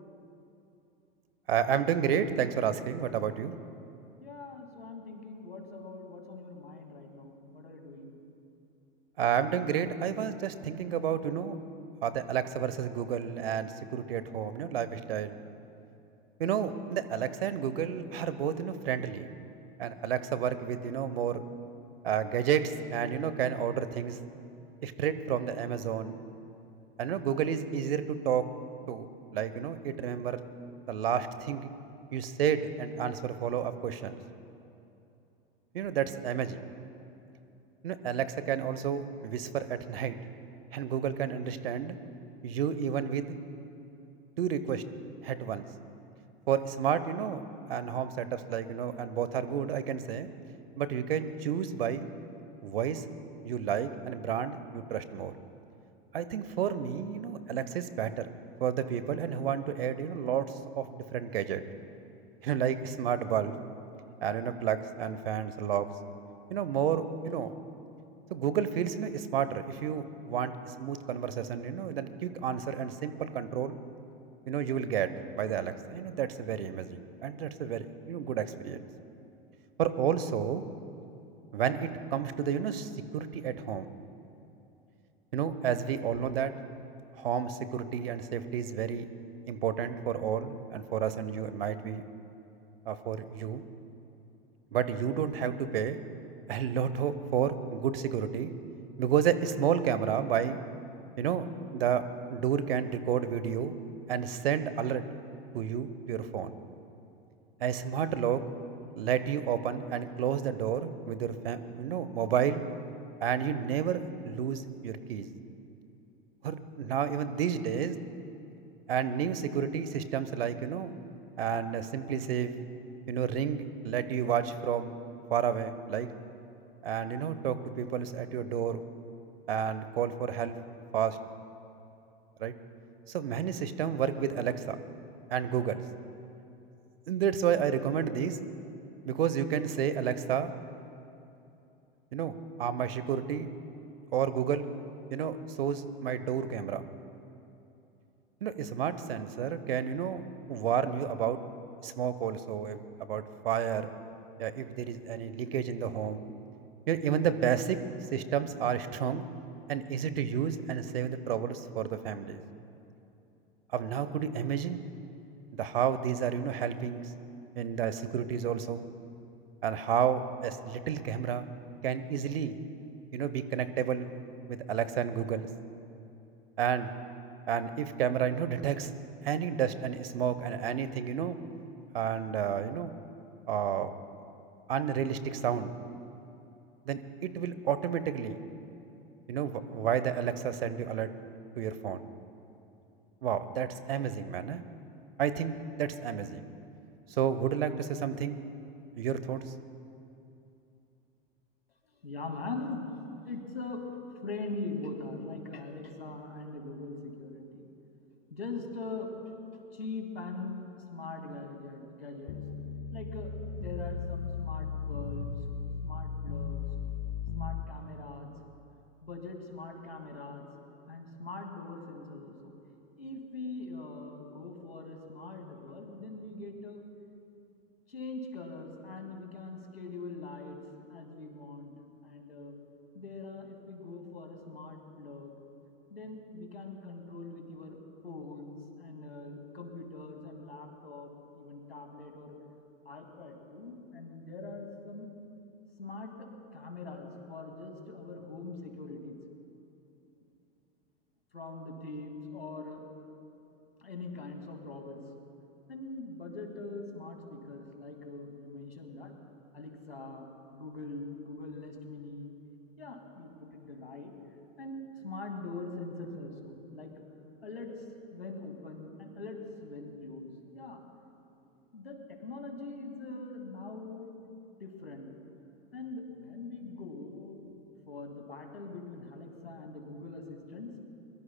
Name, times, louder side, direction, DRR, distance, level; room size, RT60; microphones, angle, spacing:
voice 1, 1.5-3.6 9.2-11.6 12.0-15.4 16.4-19.3 19.8-21.4 22.0-24.2 24.8-26.2 27.0-28.5 28.9-30.5 30.9-31.7 32.1-34.2 35.7-36.6 37.8-40.2 40.7-42.0 42.4-43.4 44.4-44.8 45.2-45.7 46.5-47.4 47.7-50.3 50.8-52.1 52.6-53.0 53.4-55.3 56.1-58.2 58.6-61.6 62.4-63.5 64.2-65.9 66.5-67.5 68.3-73.8 74.5-78.8 79.8-80.6 81.5-83.9 85.3-86.5 87.2-89.1 89.5-92.0 92.9-93.6 94.7-96.0 96.5-98.5 99.0-100.6 101.2-101.4 101.7-102.0 102.3-103.7 104.1-105.0 105.5-106.5 107.6-108.4 109.0-112.6 113.2-115.3 116.4-117.9 118.9-120.9 121.4-122.5 123.1-124.9 125.3-126.1 126.8-128.8 129.5-130.6 130.9-131.2 132.4-132.5 133.1-134.8 135.3-135.8 137.1-138.4 139.0-140.5 142.1-143.5 144.1-144.6 145.1-146.8 148.4-150.2 150.5-151.4 151.8-152.8 153.1-153.9 154.4-156.2 156.9-157.8 158.1-159.2 159.7-162.4 163.7-164.8 165.6-167.1 167.6-168.8 169.6-171.4 171.8-172.6 173.1-174.1 174.5-175.5 176.6-177.0 177.5-178.9 179.2-181.4 181.9-182.9 183.5-183.9 184.7-185.7 186.9-188.4 189.3-191.1 191.6-192.0 193.2-194.6 195.2-196.4 197.1-198.4 199.0-199.4, right 8 dB, 70° right, 13 dB, 1.0 m, -31 dB
voice 2, 4.2-8.2 202.0-202.9 203.3-203.8 204.2-207.7 208.3-209.1 209.7-212.4 212.9-215.3 215.8-216.6 217.3-218.3 219.0-220.5 220.9-222.5 222.9-226.8 227.9-230.6 230.9-231.7 232.0-232.6 232.9-235.4 235.9-237.8 238.0-242.4 242.9-245.1 245.8-249.2 251.3-252.8 253.8-255.0 255.7-259.1 259.5-262.3 262.8-264.1 264.6-267.0 267.4-267.8 268.1-270.8 271.7-274.1 274.6-275.1 275.7-280.7, left 3 dB, 90° left, 3 dB, 2.2 m, -42 dB
hip hop bass line, 212.3-217.6, left 6 dB, 55° left, 1.6 m, -36 dB
23.5 x 21.5 x 2.2 m, 2.8 s
hypercardioid pair, 90°, 30 cm